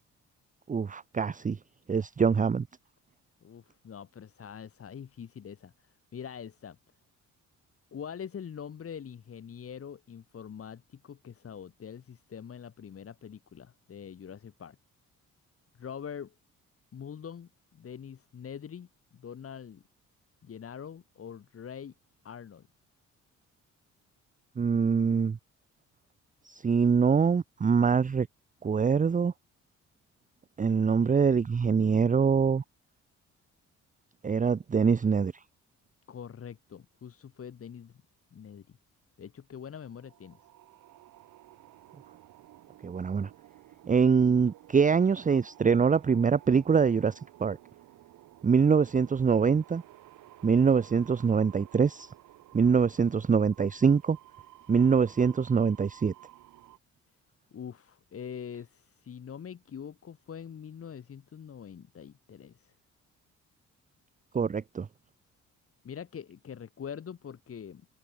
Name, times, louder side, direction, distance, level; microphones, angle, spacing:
voice 1, 0.7-1.6 1.9-2.7 24.6-25.4 26.4-28.3 28.6-29.3 30.6-32.6 34.2-35.3 42.8-43.3 43.9-47.6 48.4-49.8 50.4-52.1 52.5-54.2 54.7-56.1 64.3-64.9, right 6 dB, 25° right, 0.8 m, -24 dB
voice 2, 3.4-6.8 7.9-14.8 15.8-16.3 16.9-18.9 19.1-19.8 20.4-21.9 22.2-22.7 36.1-38.0 38.3-38.7 39.2-40.4 57.5-62.7 65.8-67.9, left 8 dB, 50° left, 2.7 m, -44 dB
sound 1, 39.7-56.8, right 14 dB, 85° right, 5.2 m, -54 dB
cardioid pair, 90°, 30 cm